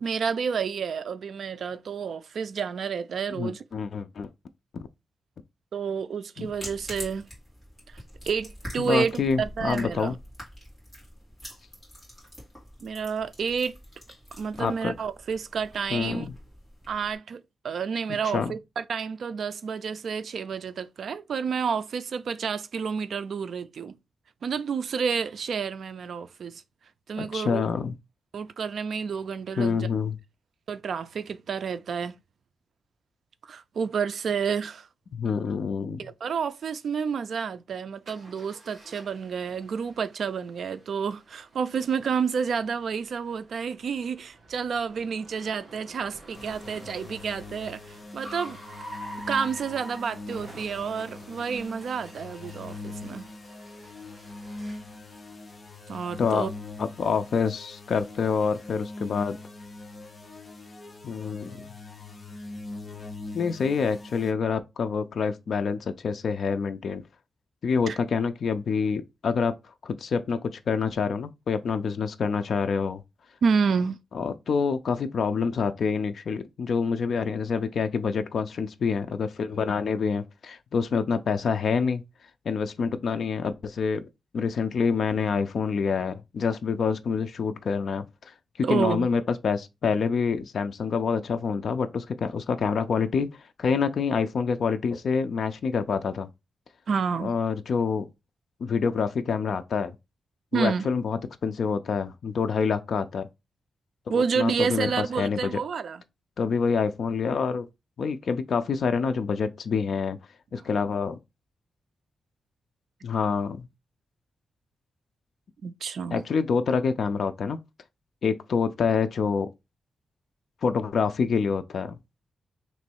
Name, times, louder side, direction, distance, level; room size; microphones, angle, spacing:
voice 1, 0.0-3.6 5.7-7.3 8.3-10.2 12.8-13.7 14.4-16.3 16.9-24.0 24.4-26.6 27.1-27.6 28.3-29.9 30.7-32.2 33.4-34.9 36.0-48.6 49.3-53.3 55.9-56.5 67.9-68.0 73.4-74.0 88.6-89.1 96.9-97.3 100.5-100.9 104.1-106.0 115.6-116.2, right 6 dB, 60° right, 0.4 m, -29 dB
voice 2, 3.3-4.3 4.7-4.8 6.4-6.5 8.8-10.1 14.6-14.9 15.9-16.3 18.3-18.5 27.2-27.9 29.6-30.2 35.1-36.0 56.2-56.5 56.8-59.4 61.0-61.7 63.3-67.0 67.6-69.5 69.8-73.0 74.1-82.0 82.5-84.0 84.3-88.0 88.6-93.3 93.6-96.3 97.2-98.1 98.6-100.0 100.5-103.3 104.1-104.9 105.2-105.5 106.4-107.7 108.0-110.2 110.5-111.1 113.0-113.7 116.1-117.6 118.2-119.5 120.6-122.0, left 5 dB, 55° left, 0.4 m, -27 dB
sound 1, 6.4-17.2, equal, 5° left, 2.1 m, -45 dB
Car, 38.1-54.9, right 1 dB, 25° right, 1.3 m, -48 dB
sound 2, 46.3-64.3, left 2 dB, 30° left, 0.7 m, -42 dB
3.1 x 3.0 x 4.4 m
wide cardioid pair, 170°, 0 cm